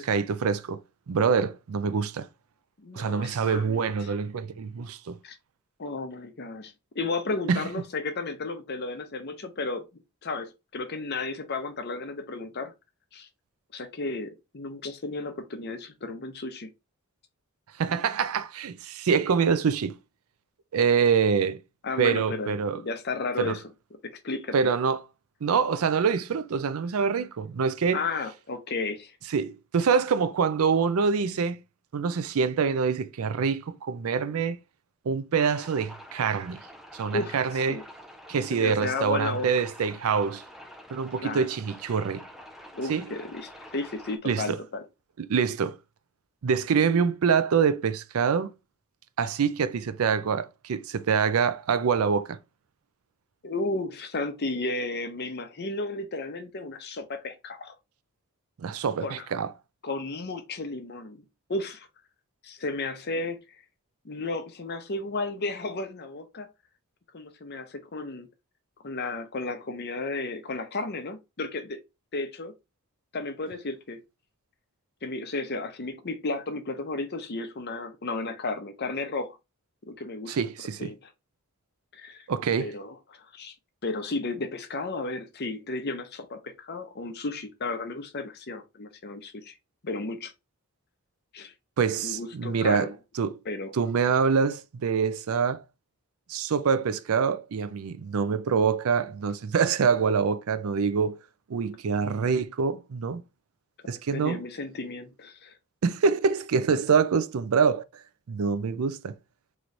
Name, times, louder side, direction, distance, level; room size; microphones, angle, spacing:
voice 1, 0.0-2.3 2.9-5.2 7.5-7.6 17.8-20.0 20.7-21.6 22.0-22.8 23.4-23.5 24.5-25.0 25.4-28.0 29.3-31.6 31.9-34.6 35.1-36.6 36.9-37.8 38.3-40.4 40.9-42.2 42.9-43.1 44.2-44.6 45.2-45.8 46.4-48.5 49.2-52.4 58.6-59.5 80.3-80.9 82.3-82.7 91.8-93.4 93.7-95.6 96.3-101.2 101.5-103.2 103.9-104.4 105.8-108.0 108.3-109.2, right 6 dB, 70° right, 0.4 m, -25 dB
voice 2, 2.8-4.1 5.2-5.4 5.8-9.8 10.2-12.7 13.1-13.3 13.7-16.7 21.8-23.6 24.0-24.7 27.9-29.2 37.1-37.8 38.6-39.5 41.2-41.5 42.7-44.9 53.4-57.7 59.0-59.3 59.8-61.2 61.5-61.9 62.4-63.4 64.0-66.5 67.1-68.3 68.8-71.8 72.1-72.5 73.1-74.0 75.0-79.4 79.9-80.4 80.8-81.0 81.9-82.3 82.6-83.5 83.8-89.6 89.8-90.3 91.3-91.5 92.0-92.9 93.5-93.7 103.8-105.6, left 3 dB, 45° left, 0.7 m, -33 dB
sound 1, 35.4-44.2, equal, ahead, 0.5 m, -47 dB
3.1 x 3.1 x 3.9 m
head